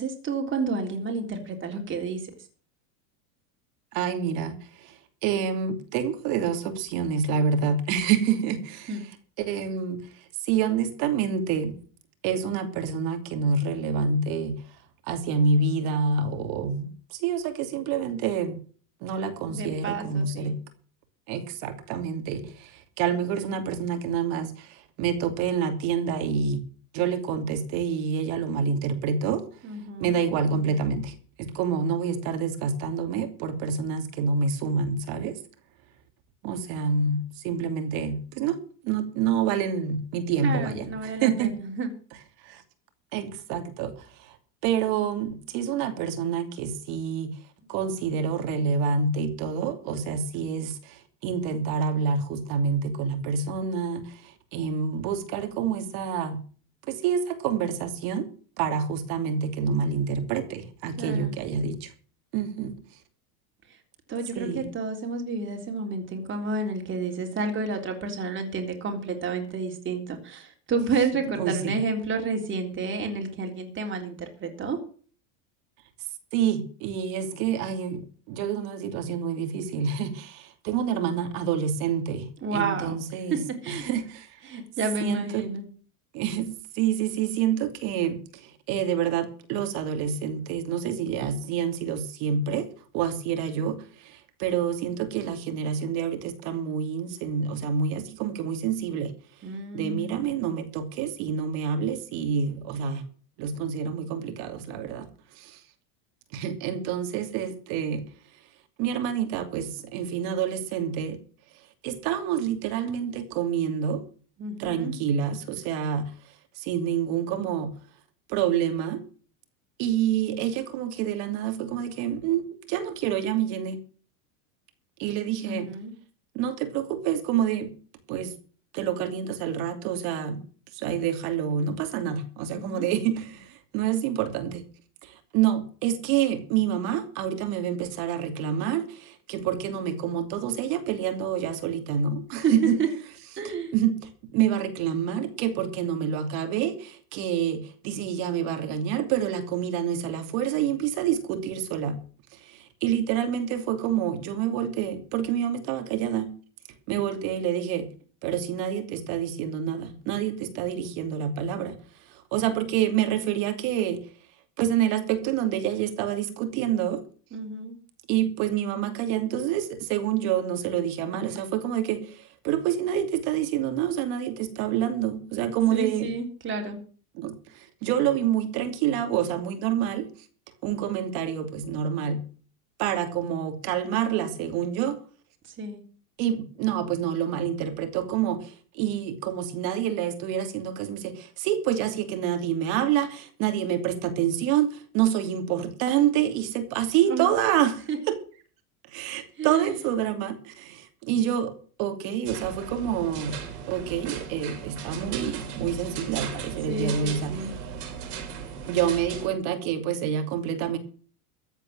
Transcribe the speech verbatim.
Haces tú cuando alguien malinterpreta lo que dices? Ay, mira, em, tengo de dos opciones, la verdad. Mm, Em, si honestamente es una persona que no es relevante hacia mi vida o sí, o sea, que simplemente no la de considero paso, como sí. cerca exactamente, que a lo mejor es una persona que nada más me topé en la tienda y yo le contesté y ella lo malinterpretó, me Ujú. da igual completamente. Es como no voy a estar desgastándome por personas que no me suman, ¿sabes? O sea, mm, simplemente, pues no, no, no valen mi tiempo, Claro, vaya. no vale la pena. Exacto. Pero si es una persona que sí considero relevante y todo, o sea, sí es intentar hablar justamente con la persona, em, buscar como esa, pues sí, esa conversación para justamente que no malinterprete aquello Claro. que haya dicho. Ujú. Todo, yo creo que Sí, todos hemos vivido ese momento incómodo en el que dices algo y la otra persona lo entiende completamente distinto. ¿Tú puedes uy, recordar un sí. ejemplo reciente en el que alguien te malinterpretó? Sí, y es que, ay, yo tengo una situación muy difícil. Tengo una hermana adolescente, Wow. entonces Ya me siento imagino. sí, sí, sí, siento que, eh, de verdad los adolescentes, no sé si así han sido siempre o así era yo, pero siento que la generación de ahorita está muy insen o sea, muy así como que muy sensible, de Mm, mírame, no me toques y no me hables y, o sea, los considero muy complicados, la verdad. Entonces, este, mi hermanita, pues, en fin, adolescente, estábamos literalmente comiendo ujú. tranquilas, o sea, sin ningún como problema. Y ella como que de la nada fue como de que, "Mm, ya no quiero, ya me llené". Y le dije, Ujú. no te preocupes, como de, pues, te lo calientas al rato, o sea, pues ahí déjalo, no pasa nada, o sea, como de, no es importante. No, es que mi mamá ahorita me va a empezar a reclamar que por qué no me como todo, o sea, ella peleando ya solita, ¿no? Me va a reclamar que por qué no me lo acabé, que dice ella me va a regañar, pero la comida no es a la fuerza y empieza a discutir sola. Y literalmente fue como yo me volteé, porque mi mamá estaba callada. Me volteé y le dije, pero si nadie te está diciendo nada, nadie te está dirigiendo la palabra. O sea, porque me refería a que, pues en el aspecto en donde ella ya estaba discutiendo Ujú. y pues mi mamá callada, entonces según yo no se lo dije a mal, o sea, fue como de que, pero pues si nadie te está diciendo nada, o sea, nadie te está hablando, o sea, como Sí, de, sí, claro. ¿no? Yo lo vi muy tranquila, o sea, muy normal, un comentario pues normal, para como calmarla, según yo. Sí. Y no, pues no, lo malinterpretó como, y como si nadie le estuviera haciendo caso. Me dice, sí, pues ya sé que nadie me habla, nadie me presta atención, no soy importante, y se, así toda, toda en su drama. Y yo, ok, o sea, fue como, ok, eh, está muy, muy sensible al parecer el día Sí, de hoy. O sí, sea, sí. yo me di cuenta que pues ella completamente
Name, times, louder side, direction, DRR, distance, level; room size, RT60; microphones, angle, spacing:
voice 1, 0.0-2.2 8.9-9.0 19.4-20.6 29.6-30.2 40.4-41.9 61.0-61.4 64.1-74.8 82.4-83.0 83.3-83.9 84.5-85.7 99.4-100.2 114.4-114.9 125.4-125.9 132.5-132.9 142.4-142.9 143.4-143.7 167.3-167.8 175.7-176.8 185.6-185.8 197.1-197.3 197.9-198.0 199.4-199.7 206.7-207.5, right 4 dB, 25° right, 3 dB, 3.5 m, -30 dB
voice 2, 3.9-9.0 9.4-11.8 12.2-14.6 15.1-18.6 19.0-20.6 21.3-26.6 26.9-29.4 30.0-35.4 36.4-41.5 42.4-42.6 43.1-44.4 44.6-47.4 47.7-56.4 56.9-58.3 58.6-61.9 62.3-62.7 64.4-64.7 71.3-71.7 76.3-83.4 83.7-84.6 85.0-85.5 86.1-92.7 92.9-99.1 99.7-103.0 103.4-105.1 105.3-105.6 106.3-108.0 108.8-111.2 111.8-114.0 114.6-116.1 116.6-117.7 118.3-119.0 119.8-123.8 125.0-125.7 126.3-127.7 128.1-128.3 128.7-130.4 130.7-134.6 135.0-142.8 143.7-152.0 152.3-156.3 156.9-157.9 158.2-161.8 162.1-164.0 164.6-167.0 168.1-176.1 177.1-180.1 180.6-182.2 182.8-185.0 186.2-198.2 198.9-201.5 201.8-203.4 203.7-207.6 208.7-210.8, right 8 dB, 55° right, 7 dB, 2.8 m, -27 dB
sound 1, 202.3-209.3, right 7 dB, 80° right, 4.3 m, -37 dB
14.5 x 8.1 x 7.3 m, 0.41 s
supercardioid pair, 140°, 46 cm